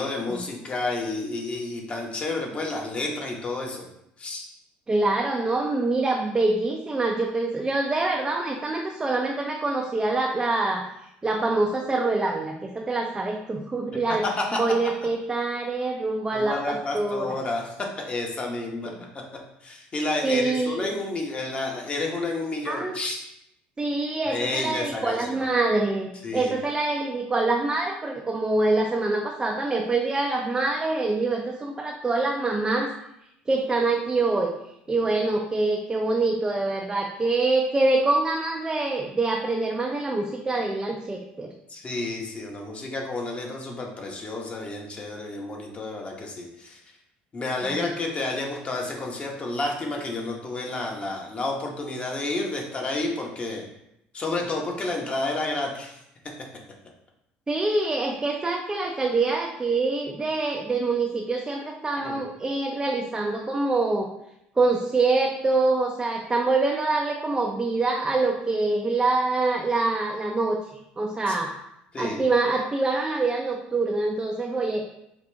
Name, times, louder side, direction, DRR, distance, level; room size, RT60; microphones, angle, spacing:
voice 1, 0.0-3.8 4.2-4.4 14.2-14.6 16.3-18.9 19.6-23.2 24.3-25.5 26.2-26.5 41.7-46.8 47.3-53.7 54.1-56.0 62.0-62.2 71.3-71.4 71.9-72.2, left 2 dB, 30° left, 0 dB, 1.0 m, -30 dB
voice 2, 4.9-10.8 11.2-14.2 14.5-17.3 20.2-20.9 22.7-22.9 23.8-32.9 33.5-34.5 34.9-41.5 47.6-47.9 57.5-64.1 64.6-70.6 71.0-71.5 72.0-74.8, right 3 dB, 20° right, 1 dB, 0.5 m, -25 dB
5.0 x 2.4 x 3.3 m, 0.81 s
supercardioid pair, 95°, 4 cm